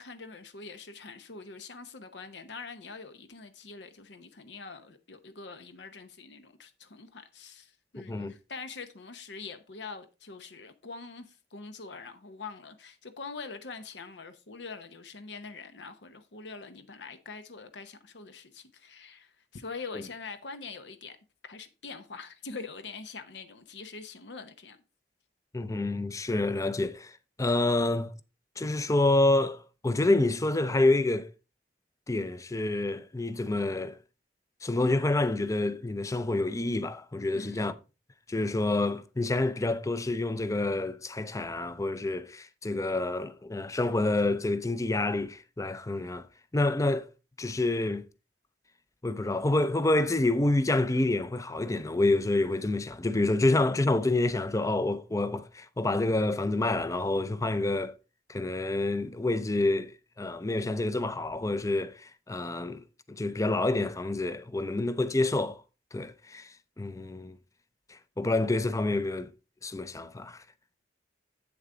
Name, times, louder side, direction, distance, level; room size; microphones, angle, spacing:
voice 1, 0.0-21.2 21.4-24.8 37.3-37.7, left 4 dB, 65° left, 0.8 m, -44 dB
voice 2, 7.9-8.3 25.5-27.1 27.4-28.1 28.6-31.3 32.1-34.0 34.6-37.7 38.3-46.3 46.5-47.1 47.4-48.1 49.0-57.9 58.3-59.9 60.2-62.8 63.1-65.6 65.9-66.5 66.8-67.4 67.9-69.3 69.6-70.4, left 2 dB, 20° left, 0.5 m, -28 dB
8.3 x 7.1 x 3.7 m
head